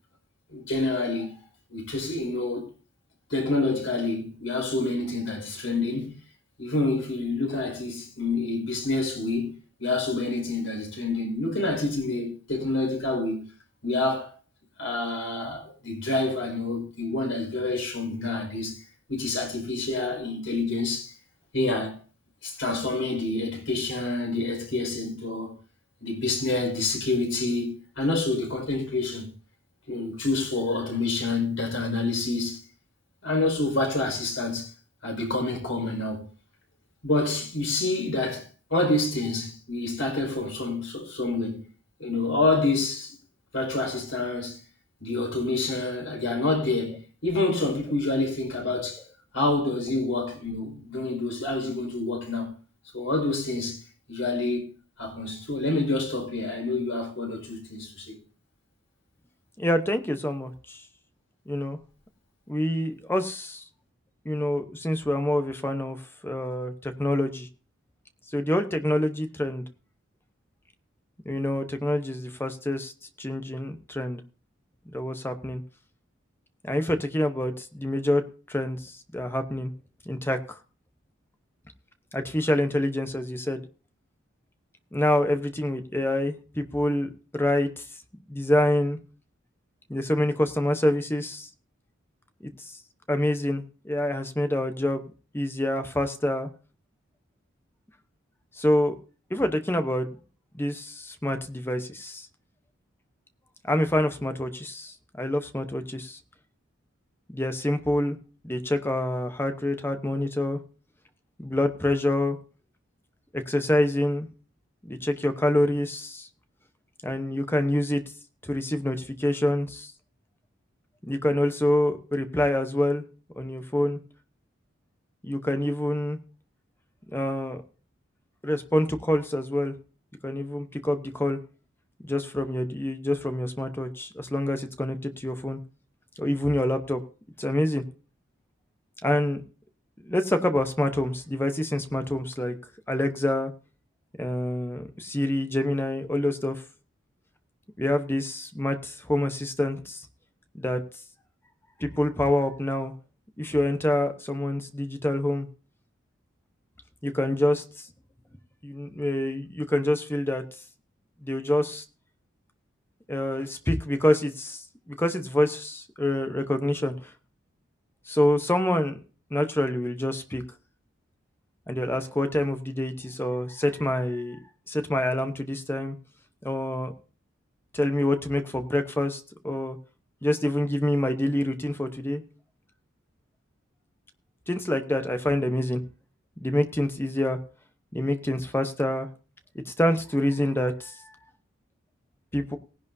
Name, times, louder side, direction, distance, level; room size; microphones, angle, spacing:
voice 1, 0.5-1.3 1.7-2.7 3.3-6.2 6.6-13.4 13.8-14.4 14.8-21.1 21.5-22.0 22.4-25.5 26.0-29.3 29.9-32.6 33.2-34.7 35.0-36.3 37.0-41.6 42.0-43.2 43.5-44.6 45.0-49.0 49.3-52.5 52.9-53.8 54.1-58.2, left 2 dB, 75° left, 5.6 m, -28 dB
voice 2, 59.6-60.8 61.5-61.8 62.5-63.6 64.2-67.5 68.3-69.6 71.2-72.9 73.2-74.2 74.9-75.6 76.6-78.2 78.5-79.7 80.1-80.6 82.1-83.6 84.9-87.9 88.3-89.0 89.9-91.5 92.4-92.7 93.1-95.0 95.3-96.5 98.6-99.0 99.3-100.1 100.5-102.3 103.7-106.2 107.3-108.2 108.4-110.6 111.4-112.4 113.3-114.3 114.8-116.3 117.0-118.0 118.4-119.9 121.1-123.0 123.4-124.0 125.2-126.2 127.1-127.6 128.4-129.7 130.2-131.4 132.0-135.6 136.2-137.0 137.4-137.8 139.0-139.4 140.0-142.5 142.9-143.5 144.2-146.6 147.8-150.1 150.5-150.8 151.8-152.9 153.4-155.5 157.0-157.9 158.6-160.4 161.2-161.8 163.1-164.6 164.9-167.1 168.1-169.0 169.3-170.4 171.7-174.4 174.7-176.0 176.4-176.9 177.7-179.8 180.2-182.2 184.5-185.8 186.4-187.4 187.9-189.1 189.5-191.0 192.3-192.6, left 1 dB, 10° left, 0.9 m, -26 dB
18.0 x 11.0 x 2.7 m
head